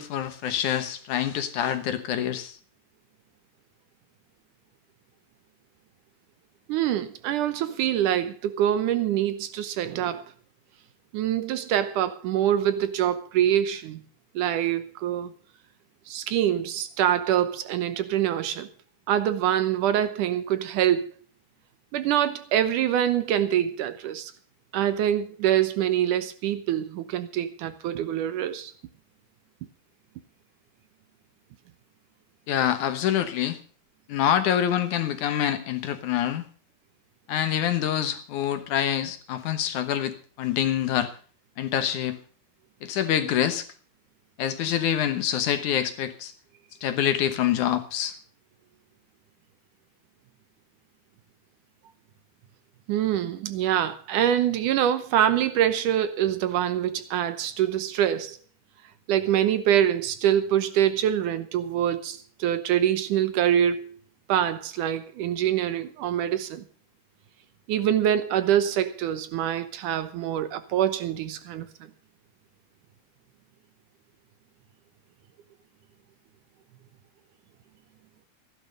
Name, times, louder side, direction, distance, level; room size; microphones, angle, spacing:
voice 1, 0.0-2.6 32.5-33.6 34.1-36.5 37.3-41.1 41.6-42.2 42.8-43.7 44.4-46.3 46.8-48.1, left 10 dB, 65° left, 2.3 m, -26 dB
voice 2, 6.7-10.2 11.1-14.0 14.4-15.3 16.1-18.7 19.1-21.1 21.9-24.3 24.7-28.7 52.9-58.4 59.1-64.0 64.3-66.6 67.7-71.7, right 10 dB, 70° right, 2.1 m, -25 dB
15.5 x 11.5 x 5.3 m
omnidirectional pair, 4.4 m